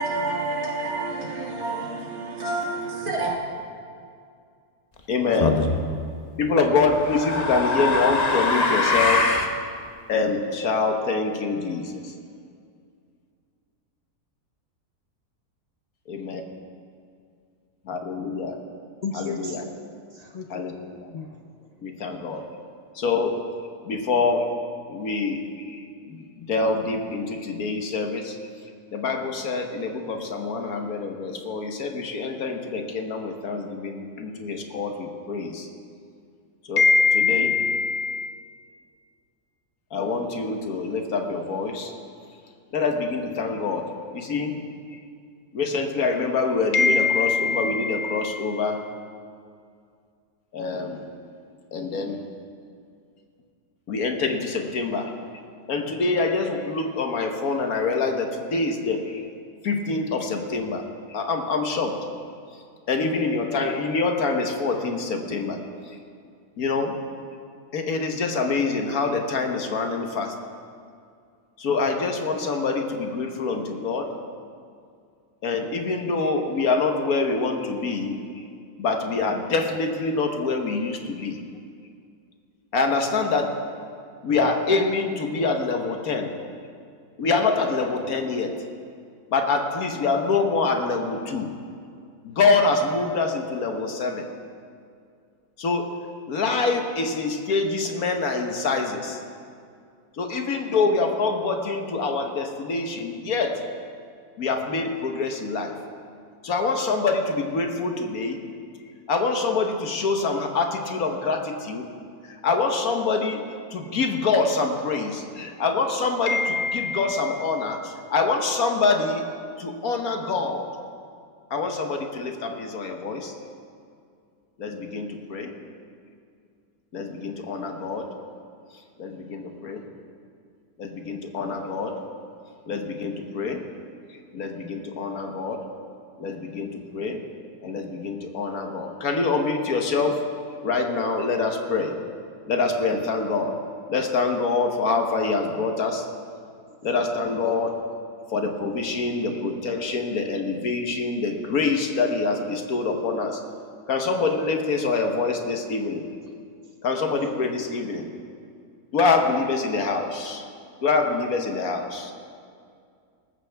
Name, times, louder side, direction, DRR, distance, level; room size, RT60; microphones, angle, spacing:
voice 1, 0.0-3.4, right 3 dB, 70° right, -1 dB, 2.4 m, -28 dB
voice 2, 5.1-5.6 6.4-9.3 10.1-12.1 16.1-16.4 17.9-18.6 19.1-19.6 20.5-20.8 21.8-22.5 22.9-23.4 23.9-24.5 24.9-28.4 28.9-35.7 36.7-38.4 39.9-41.9 42.7-44.6 45.5-48.9 50.5-51.0 51.7-52.2 53.9-55.1 55.7-59.3 59.6-60.8 61.1-62.0 62.9-65.6 66.6-66.9 67.7-70.3 71.6-74.1 75.4-78.2 78.8-81.4 82.7-83.5 84.2-86.3 87.2-88.5 89.3-91.5 92.2-94.3 95.6-96.0 96.3-99.2 100.2-103.6 104.4-105.7 106.4-108.4 109.1-111.8 112.3-113.4 113.7-119.2 119.6-120.7 121.5-123.3 124.6-125.5 126.9-128.1 129.0-129.8 130.8-132.0 132.7-133.6 134.3-135.6 136.2-137.2 137.6-140.2 140.6-141.9 142.5-143.6 143.9-146.0 146.8-147.8 148.3-153.4 153.9-156.0 156.8-158.1 158.9-160.4 160.8-162.1, left 4 dB, 65° left, 4 dB, 1.6 m, -25 dB
sound 1, 5.4-5.8 6.8-9.5, left 3 dB, 35° left, 0.8 m, -23 dB
voice 3, 19.0-19.7 20.1-20.6 21.1-21.5 146.7-146.8 149.2-149.3, left 4 dB, 80° left, 2 dB, 0.3 m, -35 dB
19.0 x 14.5 x 3.4 m, 2.3 s
omnidirectional pair, 1.7 m